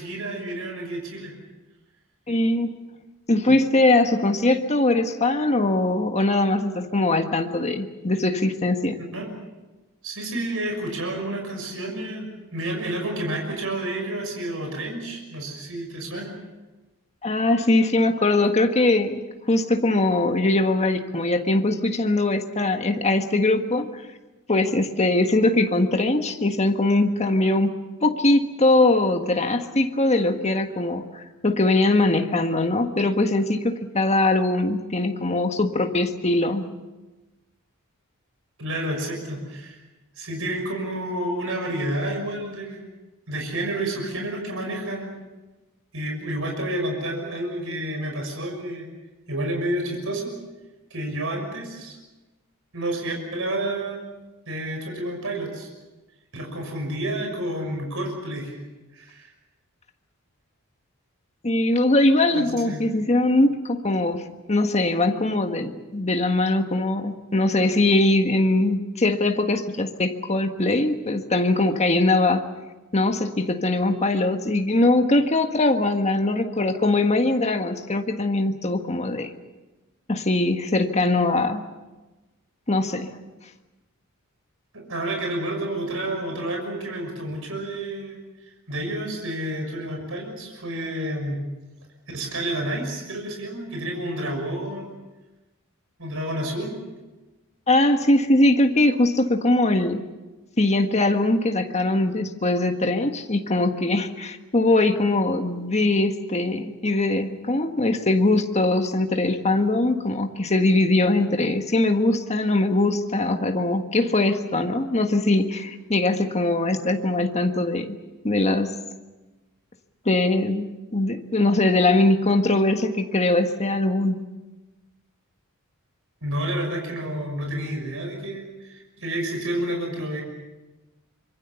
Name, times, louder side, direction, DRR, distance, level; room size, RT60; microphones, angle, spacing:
voice 1, 0.0-1.3 9.1-9.3 10.0-16.3 38.6-39.8 40.2-42.8 43.3-45.1 45.9-48.9 49.3-50.3 50.9-52.0 52.7-54.0 54.5-55.7 56.3-58.6 58.9-59.3 62.3-62.9 84.7-88.2 88.7-91.4 92.1-94.9 96.0-96.8 126.2-130.2, right 1 dB, 65° right, 2 dB, 6.2 m, -30 dB
voice 2, 2.3-2.7 3.3-9.0 17.2-19.2 19.5-24.0 24.5-27.7 28.0-36.7 61.4-64.2 64.5-72.4 72.9-79.3 80.1-81.6 82.7-83.2 97.7-100.0 100.6-118.0 118.2-118.7 120.0-124.2, left 2 dB, 30° left, 5 dB, 1.6 m, -21 dB
25.5 x 23.0 x 7.0 m, 1.1 s
head